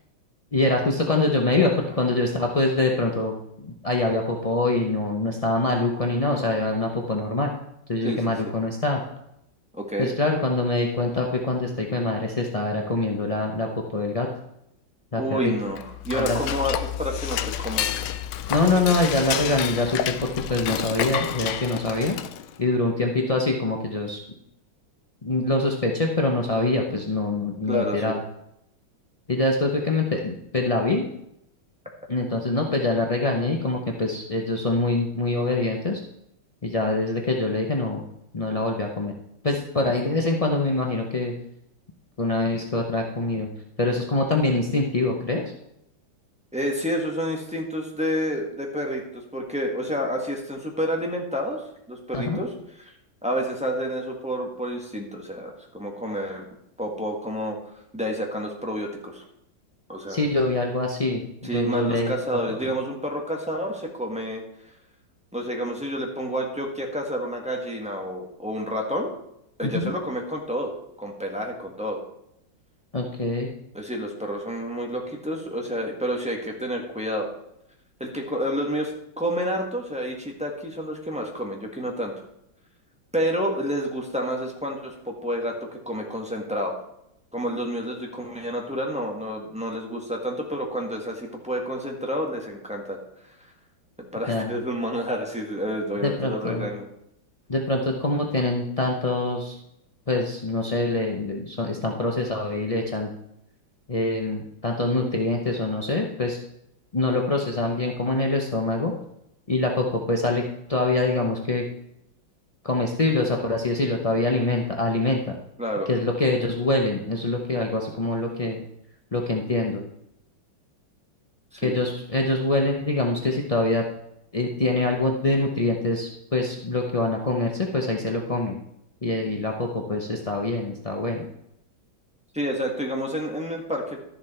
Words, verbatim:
Y era justo cuando yo me iba, porque cuando yo estaba, pues de pronto ahí había popó y no, no estaba maluco ni nada, o sea, era una popó normal. Entonces yo Sí, que sí, sí. maluco no estaba. Ok. Pues claro, cuando me di cuenta fue cuando esta hijo de madre se estaba era comiendo la, la popó del gato, la Uy, perrita. no. ¿Y ahora Ahora, cómo haces para que no te comas? no, no, no, ya la regañé, ya supe porque pues no sabía, era que no sabía. Y duró un tiempito así como que yo s- lo sospeché, pero no sabía, pues no, ni Claro, sí. enterado. Y ya después fue que me, ente- pues la vi. Entonces, no, pues ya la regañé y como que pues ellos son muy, muy obedientes y ya desde que yo le dije no, no la volví a comer. Pues por ahí de vez en cuando me imagino que una vez que otra he comido, pero eso es como también instintivo, ¿crees? Eh, sí, esos son instintos de, de perritos, porque, o sea, así están súper alimentados los Ajá. perritos, a veces hacen eso por, por instinto, o sea, es como comer popo, como de ahí sacan los probióticos. O sea, Sí, yo vi algo así, sí, yo, yo más los leí por cazadores. ahí. Digamos, un perro cazador se come, no sé, digamos, si yo le pongo a Yoki a cazar una gallina o, o un ratón, ella se lo Ujú. come con todo, con pelaje, con todo. Ok, Es decir, los perros son muy loquitos, o sea, pero sí hay que tener cuidado. El que, co- los míos comen harto, o sea, Ichitaki son los que más comen, yo que no tanto. Pero les gusta más es cuando es popo de gato que come concentrado. Como los míos les doy comida natural, no, no, no les gusta tanto, pero cuando es así popo de concentrado, les encanta. Para hacer ya. un manjar así, eh, De obviamente los pronto, regaño. de pronto como tienen tantos, pues no sé, le, le- son, están procesados y le echan eh, tantos nutrientes o no sé, pues no lo procesan bien como en el estómago y la popó pues sale todavía digamos que comestible, o sea, por así decirlo, todavía alimenta, alimenta, que es Claro. lo que ellos huelen, eso es lo que algo así como lo que, lo que entiendo, que Sí. ellos, ellos huelen, digamos que si todavía eh, tiene algo de nutrientes, pues lo que van a comerse, pues ahí se lo comen y, y la popó pues está bien, está bueno. Sí, exacto. Digamos en, en el parque.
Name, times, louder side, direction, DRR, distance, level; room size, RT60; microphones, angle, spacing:
voice 1, 0.5-7.5 7.9-9.0 10.0-14.3 15.1-15.5 16.1-16.4 18.5-22.2 22.6-24.2 25.2-28.2 29.3-31.0 32.1-36.0 36.6-38.0 38.3-39.1 39.4-41.3 42.2-43.5 43.8-45.4 52.1-52.4 60.1-62.6 69.6-69.9 72.9-73.5 94.3-94.5 96.0-96.7 97.5-99.6 100.1-103.1 103.9-106.4 106.9-108.9 109.5-110.4 110.7-111.6 112.6-115.3 115.9-118.6 119.1-119.8 121.6-123.8 124.3-128.6 129.0-131.2, left 2 dB, 40° left, 1 dB, 0.5 m, -24 dB
voice 2, 9.7-10.1 15.2-17.9 27.7-28.1 46.5-52.5 52.8-52.9 53.2-59.2 59.9-60.2 61.4-64.4 65.3-69.1 69.6-70.7 71.0-72.0 73.7-77.3 78.0-82.1 83.1-86.8 87.3-93.0 94.1-96.8 115.6-115.9 121.5-121.8 132.3-134.0, equal, 5° right, 0 dB, 1.5 m, -29 dB
Dishes pots and pans / Cutlery silverware, 15.7-22.6, left 11 dB, 75° left, 1.2 m, -29 dB
12.5 x 7.1 x 4.4 m, 0.79 s
omnidirectional pair, 2.2 m